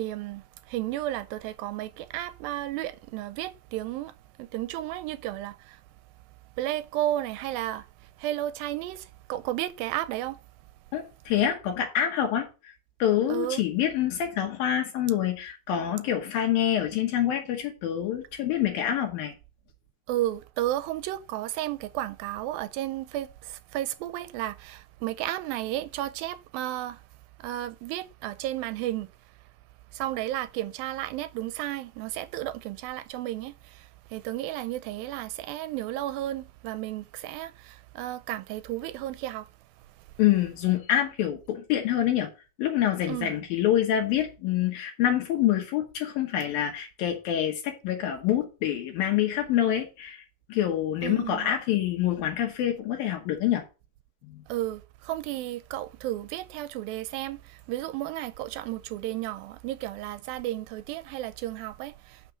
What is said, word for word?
thì hình như là tớ thấy có mấy cái app uh, luyện uh, viết tiếng tiếng Trung ấy, như kiểu là Pleico này hay là Hello Chinese. Cậu có biết cái app đấy không? Thế á, có cả app học á? Tớ ừ. chỉ biết sách giáo khoa, xong rồi có kiểu file nghe ở trên trang web thôi, chứ tớ chưa biết mấy cái app học này. Ừ, tớ hôm trước có xem cái quảng cáo ở trên Facebook ấy, là mấy cái app này ấy cho chép uh, uh, viết ở trên màn hình, xong đấy là kiểm tra lại nét đúng sai, nó sẽ tự động kiểm tra lại cho mình ấy. Thì tớ nghĩ là như thế là sẽ nhớ lâu hơn và mình sẽ uh, cảm thấy thú vị hơn khi học. Ừ, dùng app kiểu cũng tiện hơn đấy nhở. Lúc nào rảnh Ừ. rảnh thì lôi ra viết ừm, năm phút, mười phút, chứ không phải là kè kè sách với cả bút để mang đi khắp nơi ấy. Kiểu nếu mà có Ừ. app thì ngồi quán cà phê cũng có thể học được ấy nhở. Ừ, không thì cậu thử viết theo chủ đề xem. Ví dụ mỗi ngày cậu chọn một chủ đề nhỏ như kiểu là gia đình, thời tiết hay là trường học ấy.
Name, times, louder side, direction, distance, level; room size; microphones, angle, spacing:
voice 1, 0.0-5.8 6.6-10.4 13.3-13.6 20.1-27.0 27.4-29.1 29.9-39.5 40.0-40.1 43.1-43.4 51.0-51.5 54.5-62.3, right 14 dB, 80° right, 2.3 m, -33 dB
voice 2, 10.9-12.7 13.0-19.3 40.2-42.3 42.6-50.2 50.5-53.6 54.3-54.4, left 11 dB, 75° left, 2.8 m, -26 dB
6.3 x 5.9 x 6.1 m
omnidirectional pair, 4.3 m